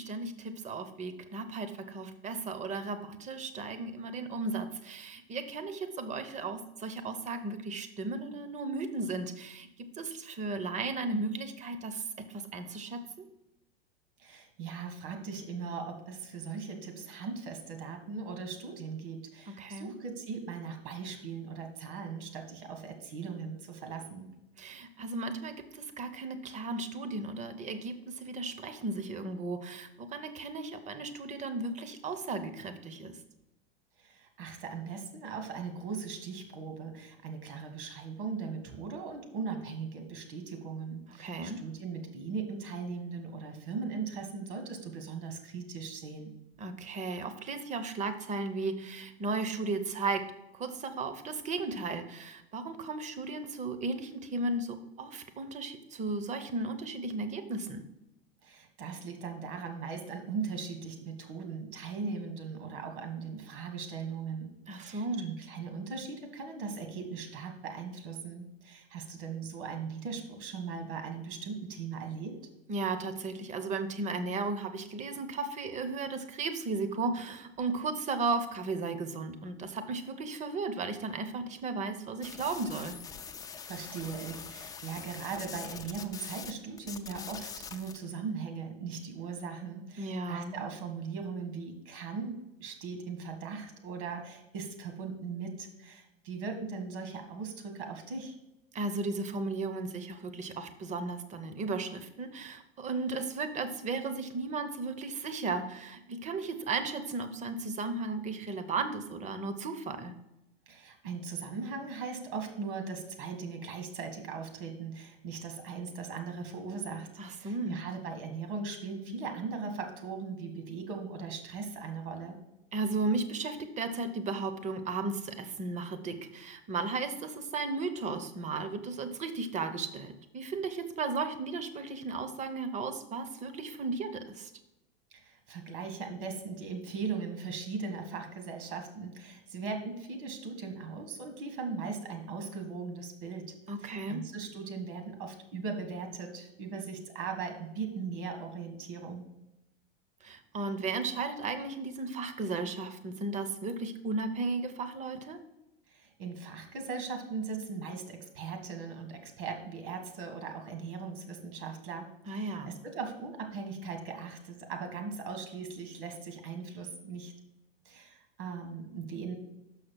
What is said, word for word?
Ständig Tipps auf wie Knappheit verkauft besser oder Rabatte steigen immer den Umsatz. Wie erkenne ich jetzt, ob euch aus, solche Aussagen wirklich stimmen oder nur Mythen sind? Gibt es für Laien eine Möglichkeit, das etwas einzuschätzen? Ja, frag dich immer, ob es für solche Tipps handfeste Daten oder Studien gibt. Okay. Such gezielt mal nach Beispielen oder Zahlen, statt dich auf Erzählungen zu verlassen. Also manchmal gibt es gar keine klaren Studien oder die Ergebnisse widersprechen sich irgendwo. Woran erkenne ich, ob eine Studie dann wirklich aussagekräftig ist? Achte am besten auf eine große Stichprobe, eine klare Beschreibung der Methode und unabhängige Bestätigungen. Okay. Studien mit wenigen Teilnehmenden oder Firmeninteressen solltest du besonders kritisch sehen. Okay, oft lese ich auch Schlagzeilen wie neue Studie zeigt, kurz darauf das Gegenteil. Warum kommen Studien zu ähnlichen Themen so oft unterschied zu solchen unterschiedlichen Ergebnissen? Das liegt dann daran meist an unterschiedlichen Methoden, Teilnehmenden oder auch an den Fragestellungen. Ach so. Schon kleine Unterschiede können das Ergebnis stark beeinflussen. Hast du denn so einen Widerspruch schon mal bei einem bestimmten Thema erlebt? Ja, tatsächlich. Also beim Thema Ernährung habe ich gelesen, Kaffee erhöhe das Krebsrisiko und kurz darauf, Kaffee sei gesund. Und das hat mich wirklich verwirrt, weil ich dann einfach nicht mehr weiß, was ich glauben soll. Verstehe ich. Ja, gerade bei Ernährung zeigen Studien ja oft nur Zusammenhänge, nicht die Ursachen. Ja. Achte auf Formulierungen wie kann, steht im Verdacht oder ist verbunden mit. Wie wirken denn solche Ausdrücke auf dich? Also diese Formulierungen sehe ich auch wirklich oft, besonders dann in Überschriften. Und es wirkt, als wäre sich niemand so wirklich sicher. Wie kann ich jetzt einschätzen, ob so ein Zusammenhang wirklich relevant ist oder nur Zufall? Ein Zusammenhang heißt oft nur, dass zwei Dinge gleichzeitig auftreten, nicht dass eins das andere verursacht. Ach so. Gerade bei Ernährung spielen viele andere Faktoren wie Bewegung oder Stress eine Rolle. Also mich beschäftigt derzeit die Behauptung, abends zu essen mache dick. Mal heißt es, es sei ein Mythos, mal wird es als richtig dargestellt. Wie finde ich jetzt bei solchen widersprüchlichen Aussagen heraus, was wirklich fundiert ist? Vergleiche am besten die Empfehlungen verschiedener Fachgesellschaften. Sie werten viele Studien aus und liefern meist ein ausgewogenes Bild. Okay. Einzelstudien werden oft überbewertet. Übersichtsarbeiten bieten mehr Orientierung. Und wer entscheidet eigentlich in diesen Fachgesellschaften? Sind das wirklich unabhängige Fachleute? In Fachgesellschaften sitzen meist Expertinnen und Experten wie Ärzte oder auch Ernährungswissenschaftler. Ah ja. Es wird auf Unabhängigkeit geachtet, aber ganz ausschließlich lässt sich Einfluss nicht ähm, wen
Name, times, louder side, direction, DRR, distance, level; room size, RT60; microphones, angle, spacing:
voice 1, 0.0-9.7 10.0-13.0 19.6-19.9 24.6-33.2 41.2-41.6 46.6-50.2 50.5-57.9 64.7-65.3 72.7-82.9 90.0-90.6 98.7-110.1 117.2-117.8 122.7-134.5 143.7-144.2 150.2-155.4 162.3-162.7, right 3 dB, 25° right, 10 dB, 0.7 m, -35 dB
voice 2, 14.2-24.3 34.0-46.4 58.4-72.4 83.6-98.3 110.7-117.1 117.4-122.4 135.1-143.5 143.8-149.3 155.9-167.3 167.8-169.4, right 5 dB, 55° right, 5 dB, 1.6 m, -39 dB
sound 1, 82.2-86.5 86.8-88.0, left 6 dB, 10° left, 0.4 m, -44 dB
6.3 x 5.7 x 4.5 m, 0.93 s
figure-of-eight pair, 85°, 31 cm